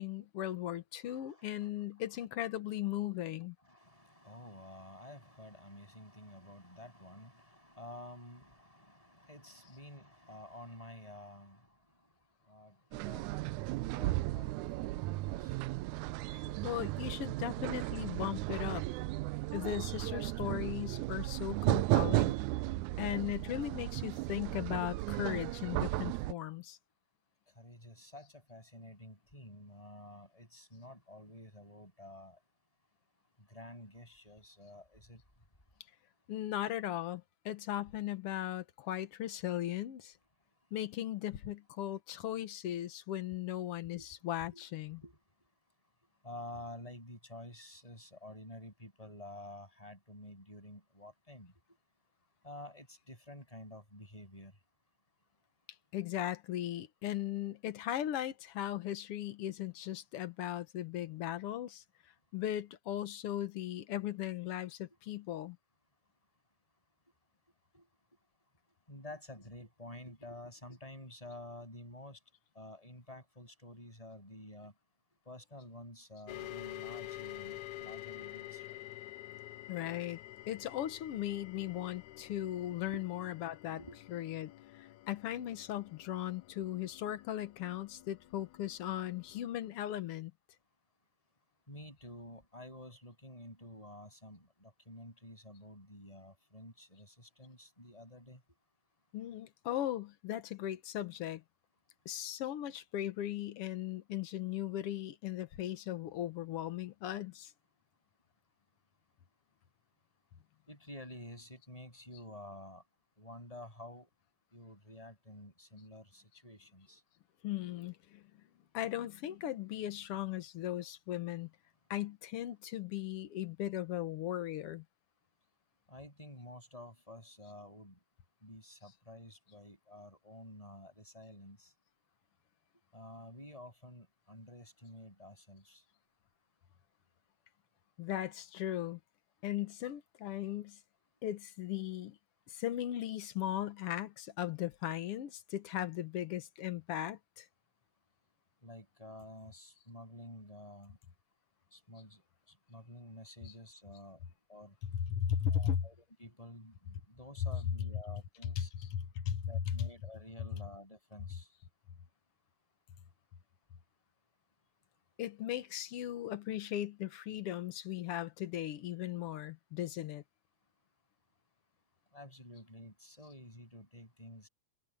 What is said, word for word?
World War Two, and it's incredibly moving. Oh, uh, I have heard amazing thing about that one. Um, it's been uh, on my uh, uh, uh, watch Well, you should definitely bump it up. The sister stories are so compelling, and it really makes you think about courage in different forms. Courage is such a fascinating theme. Uh, it's not always about uh, grand gestures, uh, is it? Not at all. It's often about quiet resilience, making difficult choices when no one is watching. Uh, like the choices ordinary people uh, had to make during wartime. Uh, it's different kind of behavior. Exactly. And it highlights how history isn't just about the big battles, but also the everyday lives of people. That's a great point. Uh, sometimes uh, the most uh, impactful stories are the uh, personal ones, uh, feel large in larger in history. Right. It's also made me want to learn more about that period. I find myself drawn to historical accounts that focus on human element. Me too. I was looking into uh, some documentaries about the uh, French resistance the other day. Mm, oh, that's a great subject. So much bravery and ingenuity in the face of overwhelming odds. It really is. It makes you uh, wonder how you would react in similar situations. Hmm. I don't think I'd be as strong as those women. I tend to be a bit of a warrior. I think most of us uh, would be surprised by our own uh, resilience. Uh, we often underestimate ourselves. That's true. And sometimes it's the seemingly small acts of defiance that have the biggest impact. Like uh, smuggling uh, smug- smuggling messages uh, or uh, hiding people. Those are the uh, things that made a real uh, difference. It makes you appreciate the freedoms we have today even more, doesn't it? Absolutely, it's so easy to take things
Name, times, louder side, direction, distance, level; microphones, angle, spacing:
voice 1, 0.0-3.6 16.3-18.8 19.5-22.4 23.0-26.8 36.3-40.1 40.7-45.0 55.9-61.8 62.3-65.6 79.7-80.2 80.5-83.8 84.1-90.3 99.1-101.4 102.1-107.5 117.4-118.2 118.7-121.5 121.9-124.8 138.0-139.0 139.4-140.8 141.2-142.2 142.5-147.5 153.5-153.6 155.1-155.8 158.6-159.4 159.8-159.9 165.2-170.2, left 12 dB, 60° left, 1.8 m, -37 dB
voice 2, 1.0-1.7 3.6-11.8 12.4-13.3 13.7-15.6 27.6-32.4 33.4-35.2 44.0-44.2 44.5-45.2 46.2-51.5 52.4-54.5 67.7-67.9 68.9-72.2 72.5-74.7 75.2-78.8 82.9-83.0 83.8-84.0 91.7-98.4 110.7-112.8 113.2-114.1 114.5-117.0 125.9-128.0 128.4-131.7 132.9-135.8 148.6-151.0 151.7-152.2 152.5-154.2 154.5-154.7 155.5-158.7 159.4-161.5 172.1-174.5, left 1 dB, 10° left, 8.1 m, -51 dB
sound 1, 12.9-26.3, right 19 dB, 85° right, 2.0 m, -35 dB
sound 2, 76.3-89.7, left 14 dB, 85° left, 2.1 m, -49 dB
omnidirectional pair, 3.4 m